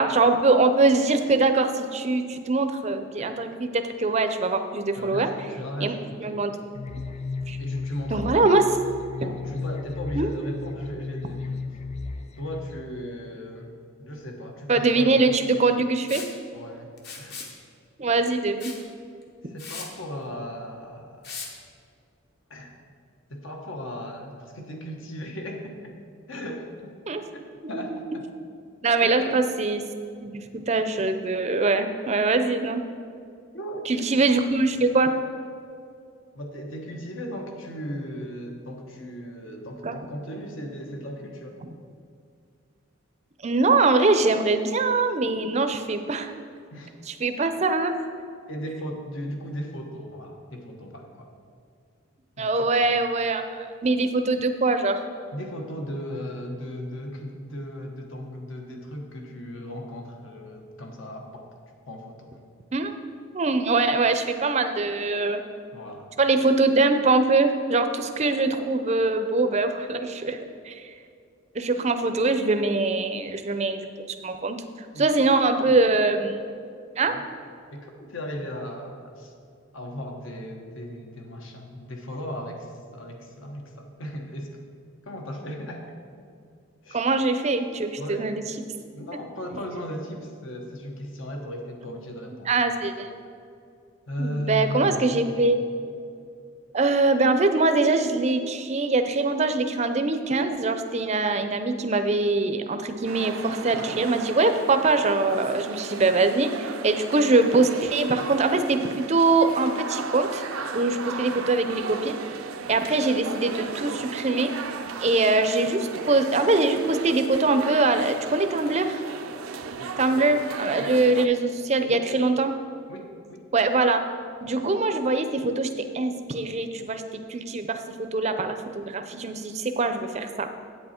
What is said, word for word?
Genre, on peut, on peut se dire que d'accord, si tu, tu te montres euh, bien interview, peut-être que ouais, tu vas avoir plus de followers. Et moi, je me demande. Et tu, tu montres Donc voilà, moi, c'est- tu pas, t'es pas obligé de répondre, je, je vais deviner. Toi, tu, euh, je sais pas, tu, tu peux tu deviner le type de contenu que je fais. ouais. Vas-y, devine. C'est par rapport à, c'est par rapport à, parce que t'es cultivé. Non, mais là, je pense que c'est c'est du foutage de. Ouais, ouais, vas-y, non. Cultiver, du coup, je fais quoi? Bah, t'es, t'es cultivé, donc tu, donc tu, donc ton Quoi contenu, c'est de, c'est de la culture. Non, en vrai, j'aimerais bien, mais non, je fais pas, je fais pas ça, hein. Et des photos, du, du coup, des photos, voilà. Des photos, voilà, voilà. Ah ouais, ouais. Mais des photos de quoi, genre? Des photos de, euh, de, de, de, de ton, de, des trucs que tu rencontres euh, comme ça, pop, tu prends en photo. Hmm Hmm, ouais, ouais, je fais pas mal de. Voilà. Tu vois, les photos dump un peu. Genre, tout ce que je trouve euh, beau, ben voilà, je, je prends en photo et je le mets, je le mets du coup, sur mon compte. Ça, sinon, un peu. euh, Hein? Et comment t'es arrivé à, à avoir des, des, des machins, des follow avec, avec, avec ça? Est-ce que, comment t'as fait? Comment j'ai fait? Tu veux que je te Ouais. donne des tips? Non, pas, pas besoin de tips, c'est c'est une question rhétorique, t'es pas obligé de répondre. Ah, c'est. Ben, comment est-ce que j'ai Euh, fait? Euh, ben en fait, moi déjà, je l'ai créé il y a très longtemps, je l'ai créé en deux mille quinze. Genre, c'était une, une amie qui m'avait, entre guillemets, forcé à le créer. Elle m'a dit, ouais, pourquoi pas? Genre, euh, je me suis dit, ben vas-y. Et du coup, je postais, par contre, en fait, c'était plutôt un petit compte où je postais des photos avec mes copines. Et après, j'ai décidé de tout supprimer. Et euh, j'ai juste posté, en fait, j'ai juste posté des photos un peu à la- Tu connais Tumblr? Tumblr, euh, le, les réseaux sociaux, il y a très longtemps. oui, oui. Ouais, voilà. Du coup, moi, je voyais ces photos, j'étais inspirée, tu vois, j'étais cultivée par ces photos-là, par la photographie. Je me suis dit, tu sais quoi, je veux faire ça.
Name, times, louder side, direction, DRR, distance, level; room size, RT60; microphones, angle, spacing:
voice 1, 0.0-5.3 5.8-5.9 6.2-6.5 7.5-7.6 8.1-8.8 10.2-10.3 14.7-16.3 18.0-18.7 27.1-27.2 27.6-27.9 28.8-29.8 30.2-32.8 33.9-35.1 39.8-40.0 43.4-46.3 47.1-47.9 52.4-55.0 62.7-62.9 63.3-65.4 66.2-70.4 70.6-70.8 71.5-73.9 74.2-74.6 75.0-76.4 77.0-77.1 86.9-88.4 92.5-93.1 94.2-95.6 96.7-110.4 110.7-112.2 112.7-114.5 115.0-119.0 120.0-122.5 123.5-124.0 124.4-125.7 125.9-127.0 127.3-130.5, right 3 dB, 30° right, 8 dB, 0.5 m, -23 dB
voice 2, 5.0-6.4 7.6-8.2 9.2-11.7 12.4-13.7 14.0-15.3 16.5-17.3 19.5-21.5 22.5-22.7 23.3-25.9 26.3-26.9 27.3-28.3 29.0-29.2 33.5-34.2 36.3-41.6 46.7-46.9 48.5-51.3 52.4-52.7 55.3-61.5 61.9-62.4 65.7-66.1 74.9-75.1 75.6-75.7 77.0-77.2 77.7-79.3 79.7-84.6 85.1-85.9 86.8-87.0 88.0-88.3 88.9-92.5 94.1-95.3 119.7-119.9 120.8-121.0 121.9-122.0 122.9-123.4, equal, 70° left, 2 dB, 1.2 m, -36 dB
sound 1, 6.7-12.8, left 3 dB, 30° left, 0.4 m, -34 dB
Liquid, 16.1-16.3 17.0-17.5 18.6-18.8 19.2-19.3 19.6-19.9 21.2-21.5, left 5 dB, 50° left, 1.1 m, -37 dB
sound 2, 103.0-121.3, right 5 dB, 85° right, 0.5 m, -36 dB
8.5 x 7.8 x 4.3 m, 2.3 s
head